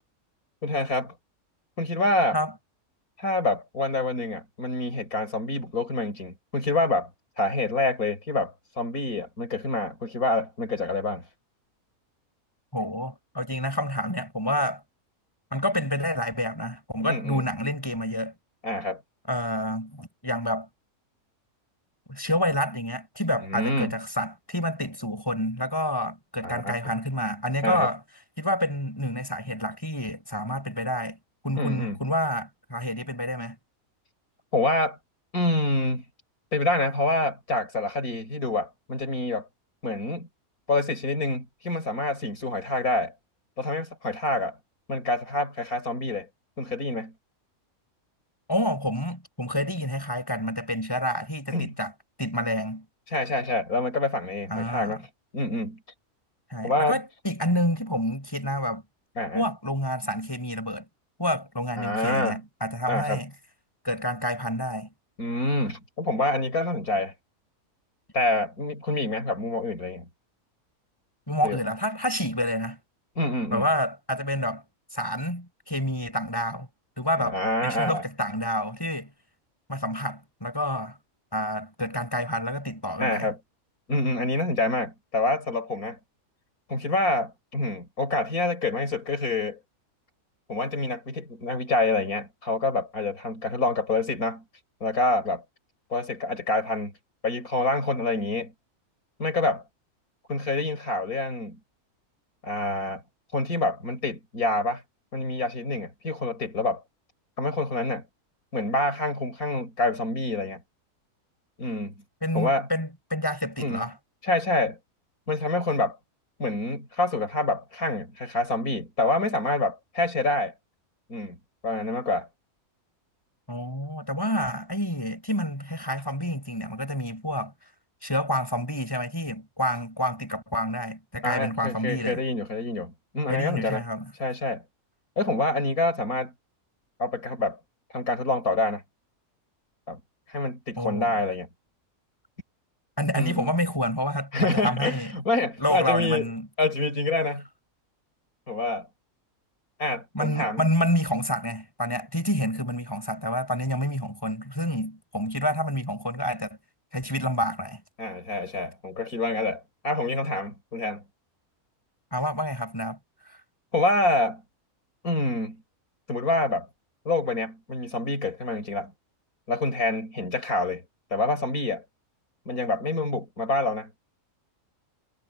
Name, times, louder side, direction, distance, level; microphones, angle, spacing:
voice 1, 0.6-1.1 1.8-2.4 3.2-7.1 7.4-11.2 17.1-17.4 18.6-19.0 23.5-23.9 26.4-26.8 27.6-27.9 31.5-32.0 34.5-35.0 35.3-36.0 36.5-39.5 39.8-40.3 40.7-43.1 43.6-44.6 44.9-46.3 46.6-47.1 51.5-51.7 53.1-55.1 55.3-55.8 56.6-57.0 59.2-59.4 61.8-62.4 62.9-63.2 65.2-67.1 68.1-70.1 71.4-71.6 73.2-73.7 77.2-78.0 83.0-83.4 83.9-86.0 86.7-89.6 90.5-94.4 94.8-95.4 95.9-96.9 97.2-98.5 99.2-99.6 100.3-101.6 102.4-103.0 103.3-104.8 105.1-106.8 107.4-108.1 108.5-110.6 111.6-111.9 112.3-112.7 113.6-113.8 114.2-114.8 115.3-116.0 116.4-120.5 121.1-121.4 121.6-122.3 131.2-133.9 134.2-134.6 135.2-136.3 137.0-137.6 137.9-138.8 139.9-140.0 140.3-141.5 143.1-143.5 144.3-146.3 146.6-147.5 148.5-148.9 149.8-150.6 158.0-161.0 163.7-164.4 165.0-165.6 166.1-166.7 167.1-168.9 169.5-170.8 171.1-171.8 172.5-173.9, left 2 dB, 75° left, 5.5 m, -27 dB
voice 2, 12.7-14.8 15.5-18.3 19.3-20.7 22.1-28.0 28.4-31.2 31.4-33.6 48.5-51.9 52.2-52.9 54.5-55.0 56.5-58.8 59.3-60.9 61.2-63.3 63.8-64.9 71.3-72.8 73.5-74.6 74.9-76.7 77.0-77.4 77.6-79.1 79.7-81.0 81.3-83.3 112.2-113.9 123.5-127.5 128.0-132.2 133.3-134.1 140.8-141.1 143.0-145.1 145.6-146.5 150.1-156.6 156.9-157.8 162.1-163.0 163.2-163.4, left 1 dB, 15° left, 6.2 m, -28 dB
omnidirectional pair, 1.5 m